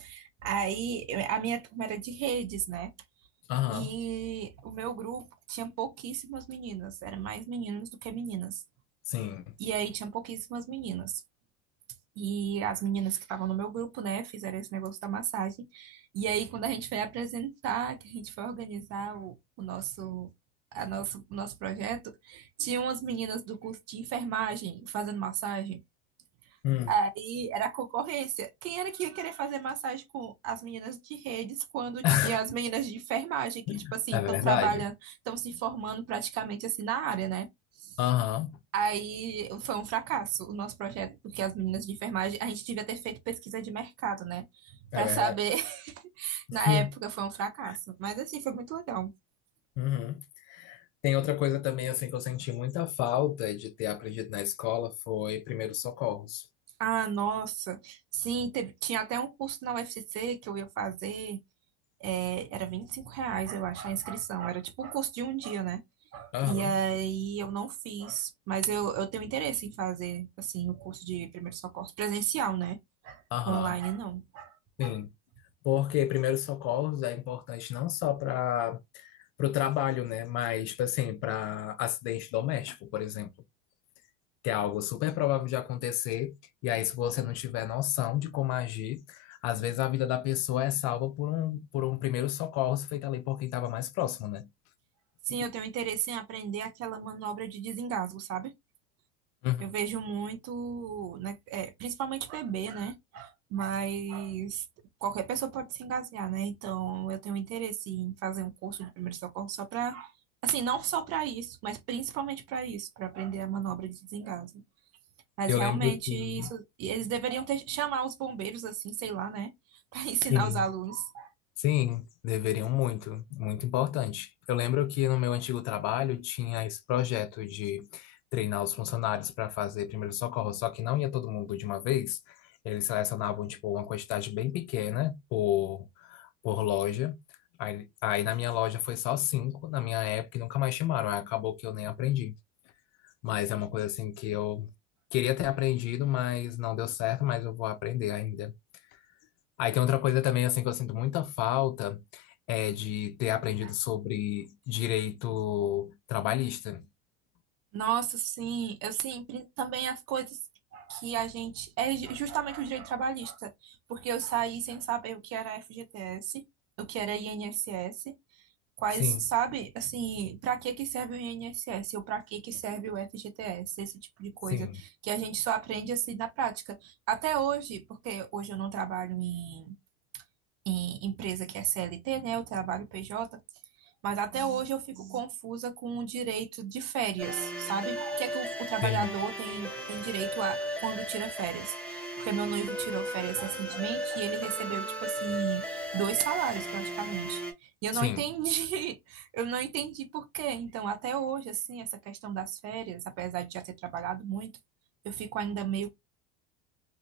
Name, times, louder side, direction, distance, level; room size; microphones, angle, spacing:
voice 1, 0.0-2.9 3.7-8.6 9.6-11.1 12.2-20.3 20.7-25.8 26.9-34.9 35.3-37.5 37.8-38.0 38.7-46.9 47.2-49.1 56.8-61.4 62.0-65.8 66.1-72.8 73.0-74.5 74.8-74.9 95.3-98.5 99.6-104.6 105.0-110.1 110.4-114.5 115.4-119.5 119.9-121.3 157.7-160.4 160.7-166.4 166.8-168.1 168.8-173.9 174.2-179.8 180.1-180.2 180.7-183.4 183.8-204.5 205.0-205.9, right 8 dB, 50° right, 0.8 m, -33 dB
voice 2, 3.5-4.0 9.1-9.4 26.6-26.9 32.0-32.4 33.7-34.8 38.0-38.6 44.9-45.3 46.5-46.9 47.6-47.7 49.8-50.2 50.5-56.5 66.3-66.8 73.3-73.8 74.8-75.1 75.6-83.3 84.4-86.3 86.6-94.5 95.3-95.5 99.4-99.7 115.5-116.5 120.3-120.6 121.6-132.4 132.6-137.2 137.6-142.3 143.2-144.7 145.1-148.5 149.6-156.9 169.0-169.2 174.5-174.7 188.8-189.1 197.9-198.2, left 13 dB, 55° left, 0.6 m, -30 dB
sound 1, 187.2-197.5, equal, 5° left, 0.7 m, -36 dB
2.7 x 2.5 x 2.8 m
supercardioid pair, 105°, 32 cm